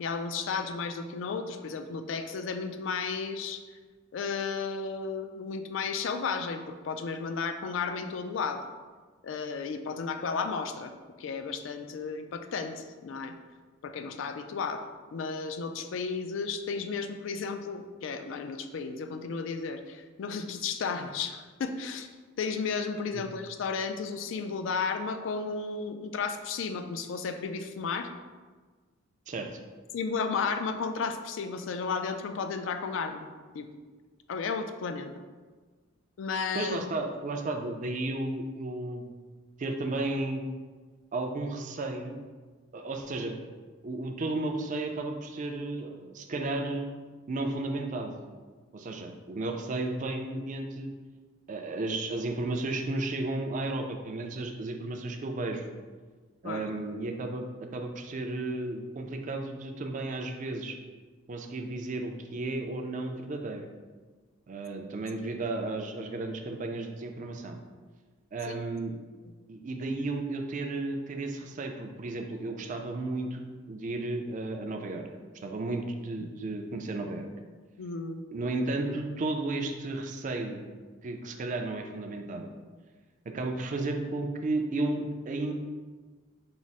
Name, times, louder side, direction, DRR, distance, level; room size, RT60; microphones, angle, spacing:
voice 1, 0.0-3.6 4.1-8.6 9.2-10.9 11.2-13.3 13.8-14.9 15.1-22.1 22.4-28.1 29.9-33.3 33.5-33.7 34.3-35.1 36.2-36.8 56.4-56.7 68.5-68.6 69.2-69.3 77.8-78.2, left 5 dB, 65° left, 8 dB, 0.3 m, -33 dB
voice 2, 36.5-39.0 39.6-40.4 41.1-42.2 42.7-43.4 43.8-46.9 47.3-48.1 48.7-50.9 51.5-55.7 56.4-57.5 57.7-60.8 61.3-63.6 64.5-67.6 68.3-69.0 69.5-75.0 75.3-77.3 78.3-80.6 81.0-82.5 83.3-85.5, right 2 dB, 40° right, 4 dB, 0.4 m, -33 dB
4.7 x 2.0 x 4.1 m, 1.4 s
head